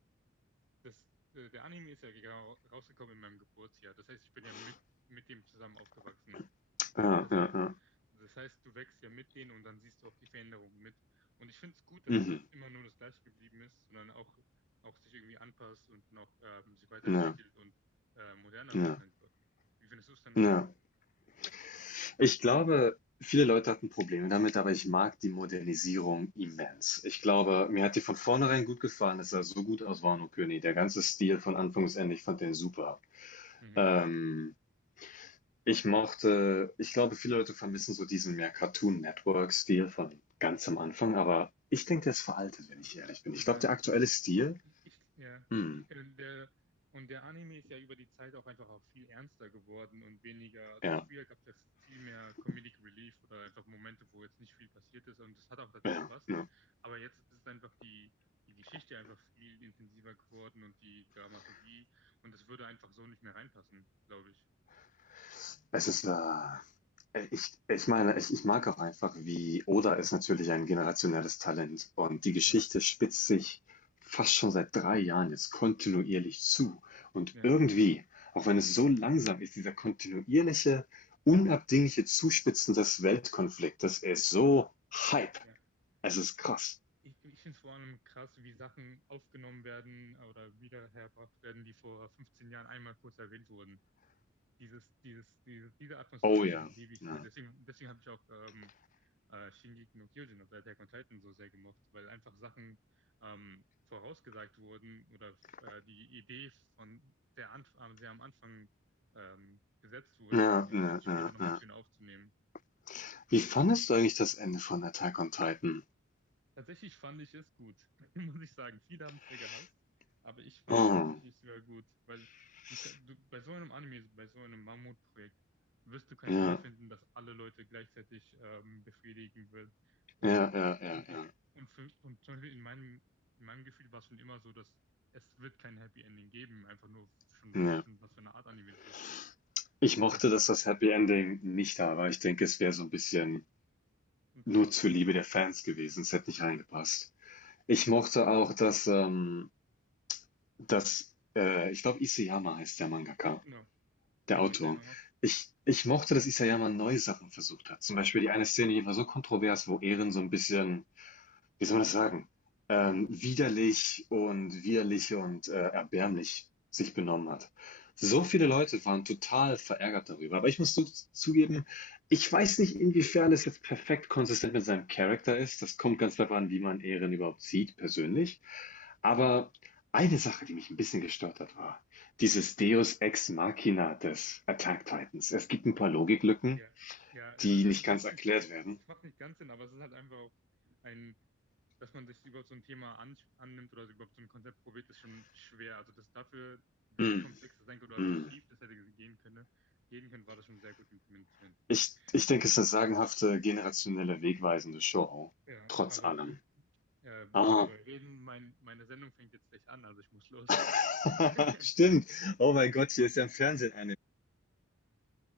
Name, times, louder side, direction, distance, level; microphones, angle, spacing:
voice 1, 1.3-4.8 5.1-6.4 7.2-7.5 8.1-14.4 14.8-17.7 18.2-19.1 19.8-20.4 27.4-27.6 33.6-33.8 35.2-35.3 40.7-40.9 43.3-43.7 44.6-45.5 45.7-46.5 46.9-58.1 58.5-64.4 72.4-72.6 77.3-77.5 85.4-85.6 86.2-86.4 87.0-93.8 94.6-98.7 99.3-102.8 103.2-108.7 109.1-112.3 116.6-119.7 120.2-125.3 125.9-130.5 130.9-131.3 131.5-133.0 133.4-134.7 135.1-139.0 140.1-140.4 144.3-144.6 153.4-153.7 154.3-155.0 162.1-162.2 162.7-163.1 168.4-168.6 186.5-186.7 187.1-188.5 188.9-190.3 190.7-191.1 191.8-196.6 196.9-201.6 202.0-202.1 205.5-206.7 207.0-210.6 211.1-211.7 212.2-212.4, right 2 dB, 60° right, 7.5 m, -53 dB
voice 2, 6.8-7.7 12.1-12.4 17.1-17.3 18.7-19.0 20.4-20.7 21.4-34.5 35.0-35.3 35.7-44.6 45.5-45.8 50.8-51.0 55.8-56.4 65.1-66.6 67.1-73.6 74.0-85.4 86.0-86.8 96.2-96.7 97.0-97.2 110.3-111.6 112.9-115.8 119.5-119.6 120.7-121.1 122.7-122.9 126.3-126.6 130.2-131.3 137.5-137.8 138.9-143.4 144.5-149.5 150.1-150.2 150.7-151.1 151.4-153.4 154.3-154.8 155.2-161.2 161.6-162.2 162.7-166.4 166.7-179.5 179.9-187.0 187.4-188.8 197.0-197.2 198.0-198.3 201.7-205.3 205.7-206.3 207.3-207.7 210.5-214.0, left 3 dB, 40° left, 0.6 m, -30 dB
head